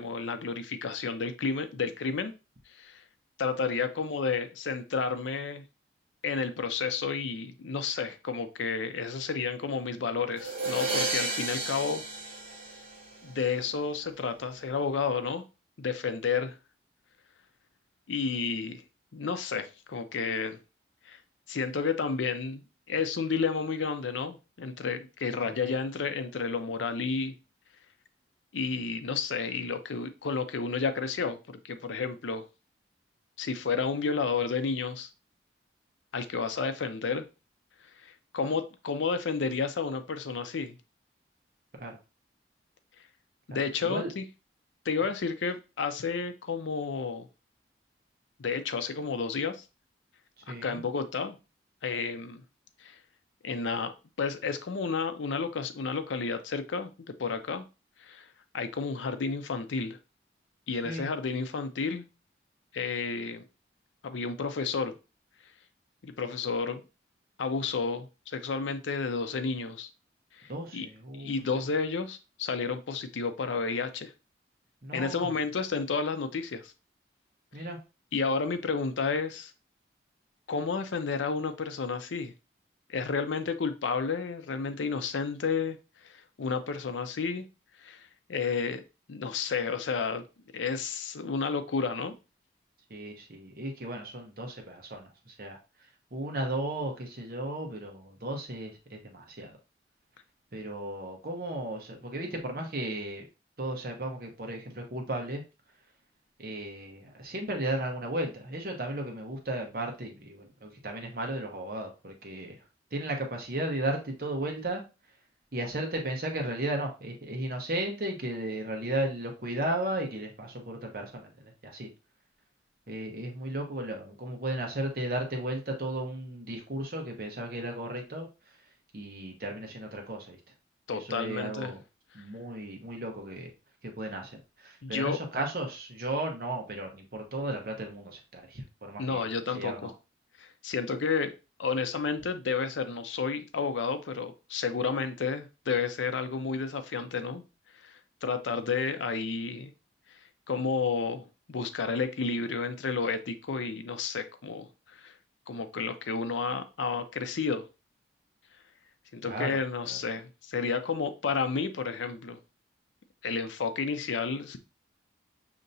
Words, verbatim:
como en la glorificación del crimen, del crimen. Trataría como de centrarme en el proceso y no sé, como que esos serían como mis valores, ¿no? Porque al fin y al cabo de eso se trata ser abogado, ¿no? Defender y no sé, como que siento que también es un dilema muy grande, ¿no? Entre que raya ya entre, entre lo moral y, y no sé, y lo que, con lo que uno ya creció. Porque, por ejemplo, si fuera un violador de niños al que vas a defender, ¿cómo, cómo defenderías a una persona así? Claro, De claro. hecho, Igual, te, te iba a decir que hace como, de hecho, hace como dos días, acá en sí, Bogotá, em, en la, pues es como una, una, loca- una localidad cerca de por acá, hay como un jardín infantil. Y en ese sí, jardín infantil eh, había un profesor. El profesor abusó sexualmente de doce niños y, doce, y uff, dos de ellos salieron positivos para V I H. En ese no, momento está en todas las noticias. mira, Y ahora mi pregunta es, ¿cómo defender a una persona así? ¿Es realmente culpable? ¿Es realmente inocente una persona así? Eh, no sé, o sea, es una locura, ¿no? sí, sí, es que bueno, son doce personas, o sea, una, dos, qué sé yo, pero doce es, es demasiado. Pero, ¿cómo? O sea, porque viste, por más que todos sepamos que, por ejemplo, es culpable, eh, siempre le dan alguna vuelta. Eso también lo que me gusta, aparte, y bueno, lo que también es malo de los abogados, porque tienen la capacidad de darte todo vuelta y hacerte pensar que en realidad no, es, es inocente y que en realidad los cuidaba y que les pasó por otra persona, ¿entendés? Y así. Eh, es muy loco lo- cómo pueden hacerte darte vuelta todo un discurso que pensaba que era correcto y termina siendo otra cosa, ¿viste? Eso es Totalmente. algo muy, muy loco que, que pueden hacer. Pero en esos Yo, casos, yo no, pero ni por toda la plata del mundo aceptaría, por más no, que yo sea o tampoco. no. Siento que honestamente debe ser, no soy abogado, pero seguramente debe ser algo muy desafiante, ¿no? Tratar de ahí como buscar el equilibrio entre lo ético y no sé, como, como que lo que uno ha, ha crecido. Siento que, Claro, no claro. sé, sería como para mí, por ejemplo, el enfoque inicial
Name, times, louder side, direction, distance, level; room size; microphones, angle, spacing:
voice 1, 0.0-2.3 2.8-3.0 3.4-5.6 6.2-12.0 13.2-15.4 15.8-16.6 18.1-18.8 19.1-20.6 21.1-21.2 21.5-22.6 22.9-27.3 28.5-32.5 33.4-35.1 36.1-37.3 38.0-40.8 43.5-44.2 44.9-47.3 48.4-49.6 50.5-51.4 51.8-52.4 52.8-53.0 53.4-53.9 54.2-57.6 58.0-58.3 58.5-60.0 60.7-62.1 62.7-63.4 64.0-64.9 66.0-66.8 67.4-69.9 70.4-70.9 71.2-74.1 74.9-76.7 77.6-77.7 78.1-79.5 80.5-82.3 82.9-85.8 86.0-86.1 86.4-87.5 87.8-88.0 88.3-88.8 89.1-90.2 90.5-92.1 130.9-131.7 134.8-135.2 139.0-139.9 140.4-141.3 141.6-147.4 147.8-149.7 150.5-155.1 155.5-157.7 159.1-162.4 163.2-164.6, left 5 dB, 90° left, 0.5 m, -31 dB
sound 1, 10.4-13.3, right 2 dB, 30° right, 1.1 m, -32 dB
voice 2, 43.5-44.1 50.5-50.8 60.8-61.1 70.5-71.3 74.8-75.3 77.5-77.8 92.9-95.6 96.1-99.5 100.5-103.3 103.6-105.4 106.4-112.6 112.9-114.8 115.5-121.2 121.6-121.9 122.9-128.3 128.9-130.4 131.0-131.8 132.1-133.5 133.8-134.4 134.6-139.3 139.5-139.9 159.3-159.6 159.8-160.0, right 1 dB, 50° right, 0.9 m, -35 dB
6.5 x 2.8 x 2.7 m
head